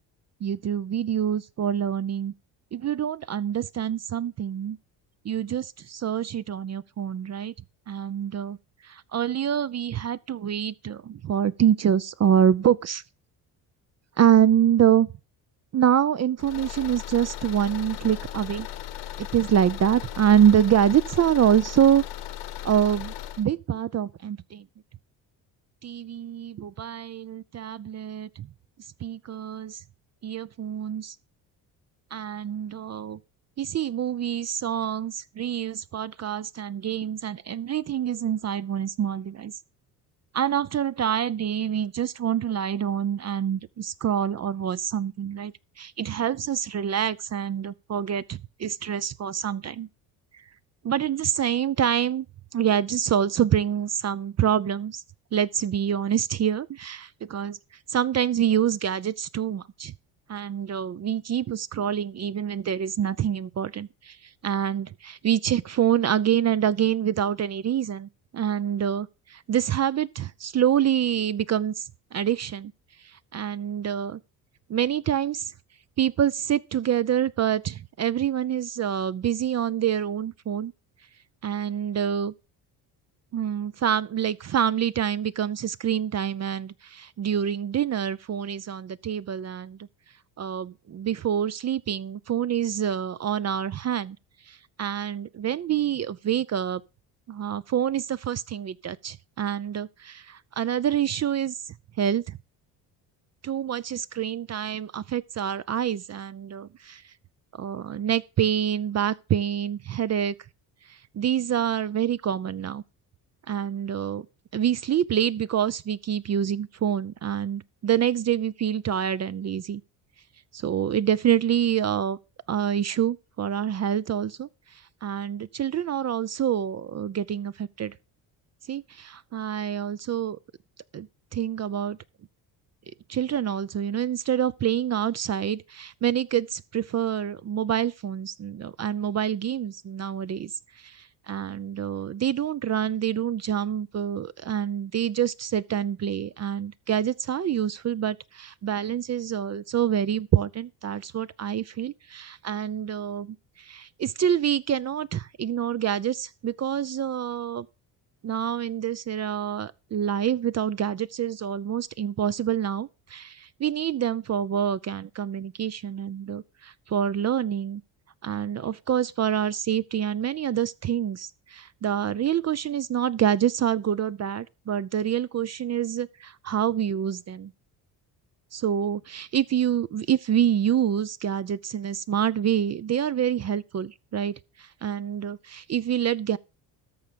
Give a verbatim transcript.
YouTube videos for learning. If you don't understand something, you just search it on your phone, right? And uh, earlier we had to wait uh, for teachers or books, and uh, now information is just one click away. It is like that, and the gadgets are also a big part of entertainment. T V, mobile, tablet, speakers, earphones, and uh, we see movies, songs, reels, podcasts, and games, and everything is inside one small device. And after a tired day, we just want to lie down and scroll or watch something, right? It helps us relax and forget stress for some time. But at the same time, gadgets also bring some problems. Let's be honest here, because sometimes we use gadgets too much, and uh, we keep scrolling even when there is nothing important, and we check phone again and again without any reason, and uh, this habit slowly becomes addiction. And uh, many times people sit together, but everyone is uh, busy on their own phone, and uh, Mm, fam- like family time becomes screen time, and during dinner phone is on the table, and uh, before sleeping phone is uh, on our hand, and when we wake up, uh, phone is the first thing we touch. And uh, another issue is health. Too much screen time affects our eyes, and uh, uh, neck pain, back pain, headache, these are very common now. And uh, we sleep late because we keep using phone, and the next day we feel tired and lazy. So it definitely uh, a issue for our health also, and children are also uh, getting affected. See, I also th- think about children also, you know, instead of playing outside, many kids prefer mobile phones and mobile games nowadays. And uh, they don't run, they don't jump, uh, and they just sit and play. And gadgets are useful, but balance is also very important. That's what I feel. And uh, still we cannot ignore gadgets, because uh, now in this era, life without gadgets is almost impossible now. We need them for work and communication, and uh, for learning, and of course for our safety and many other things. The real question is not gadgets are good or bad, but the real question is how we use them. So if you if we use gadgets in a smart way, they are very helpful, right? And uh, if we let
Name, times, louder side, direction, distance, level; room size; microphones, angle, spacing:
voice 1, 0.4-2.3 2.7-4.8 5.2-7.5 7.9-8.6 8.8-13.0 14.2-15.1 15.7-18.7 19.2-22.0 22.6-24.6 25.8-28.5 29.0-29.8 30.2-31.2 32.1-33.2 33.6-39.5 40.3-49.9 50.8-52.3 52.5-55.0 55.3-57.6 57.9-59.9 60.3-64.2 64.4-71.8 72.1-72.7 73.0-74.2 74.7-75.5 76.0-80.7 81.4-82.3 83.3-89.8 90.4-94.2 94.5-96.8 97.3-101.6 102.0-102.4 103.4-107.0 107.6-110.3 110.9-112.8 113.5-114.3 114.5-119.8 120.5-122.2 122.5-124.5 125.0-127.9 128.7-130.4 130.9-132.0 133.1-140.5 140.8-157.7 158.2-167.8 168.2-177.5 178.5-186.4, right 9 dB, 35° right, 0.6 m, -26 dB
Car / Engine, 16.4-23.5, left 12 dB, 85° left, 1.7 m, -37 dB
13.5 x 5.2 x 6.8 m
supercardioid pair, 70°, 45 cm